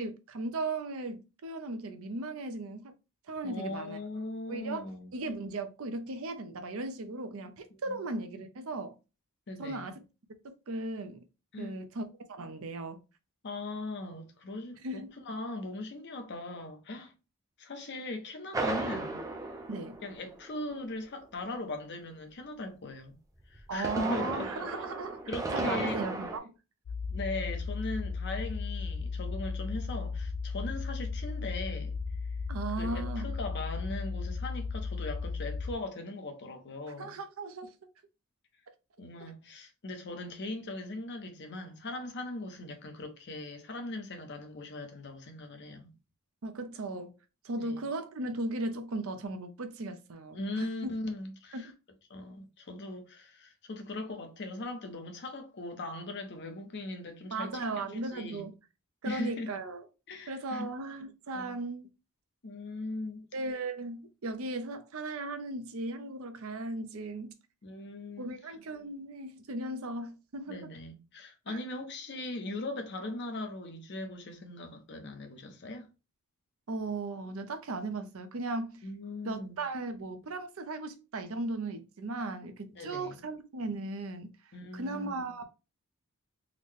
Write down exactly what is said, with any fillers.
그 감정을 표현하면 되게 민망해지는 사 상황이 되게 많아요. 오히려 어. "이게 문제였고 이렇게 해야 된다." 막 이런 식으로 그냥 팩트로만 얘기를 해서 저는 네네. 아직 쪼끔 그 적응이 잘 안 돼요. 아 그러시 그렇구나. 너무 신기하다. 사실 캐나다는 네. 그냥 F를 사 나라로 만들면은 캐나다일 거예요. 아. 잘 그렇게 맞으세요, 그럼? 네 저는 다행히 적응을 좀 해서 저는 사실 T인데 그 아. F가 많은 곳에 사니까 저도 약간 좀 F화가 되는 것 같더라고요. 정말 근데 저는 개인적인 생각이지만 사람 사는 곳은 약간 그렇게 사람 냄새가 나는 곳이어야 된다고 생각을 해요. 아 그쵸. 저도 네. 그것 때문에 독일을 쪼끔 더 정 못 붙이겠어요. 음. 그쵸. 저도 저도 그럴 것 같아요. 사람들 너무 차갑고 나 안 그래도 외국인인데 좀 잘 맞아요. 챙겨 안 주지. 그래도 그러니까요. 그래서 아 음. 참 음. 그 여기에 사 살아야 하는지 한국으로 가야 하는지 음. 고민 한켠에 두면서 네네. 아니면 혹시 유럽의 다른 나라로 이주해 보실 생각은 안 해 보셨어요? 어 네 딱히 안 해 봤어요. 그냥 몇 음. 달 뭐 '프랑스 살고 싶다.' 이 정도는 있지만 이렇게 쭉 네네. 살기에는 그나마 음.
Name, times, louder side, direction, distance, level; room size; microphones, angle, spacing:
voice 1, 0.0-2.9 3.3-4.0 4.5-4.9 5.1-9.0 9.6-10.0 10.4-11.2 11.6-12.0 12.3-13.0 14.8-15.1 19.7-20.0 23.7-26.5 32.5-33.3 37.0-37.7 46.4-47.1 47.4-50.9 51.5-51.6 57.3-58.5 59.0-59.8 60.3-61.9 63.3-67.3 68.2-70.7 71.5-71.6 76.7-78.8 79.2-84.3 84.7-85.4, right 2 dB, 65° right, 0.6 m, -37 dB
voice 2, 3.4-5.1 7.7-8.0 9.5-9.9 11.5-11.7 13.4-17.1 17.6-19.2 20.0-23.2 23.5-24.6 25.3-26.0 27.1-31.9 32.8-37.2 39.0-45.9 47.6-47.8 50.3-51.7 52.1-57.9 58.1-58.5 59.1-59.5 60.1-60.7 61.3-61.6 62.4-63.3 67.6-68.3 70.5-75.9 78.8-79.6 82.7-83.2 84.5-85.3, left 2 dB, 50° left, 0.7 m, -39 dB
sound 1, 18.5-20.6 23.6-26.4, right 2 dB, 15° right, 0.5 m, -35 dB
sound 2, 26.9-35.7, left 4 dB, 80° left, 0.4 m, -35 dB
3.8 x 2.1 x 3.2 m
head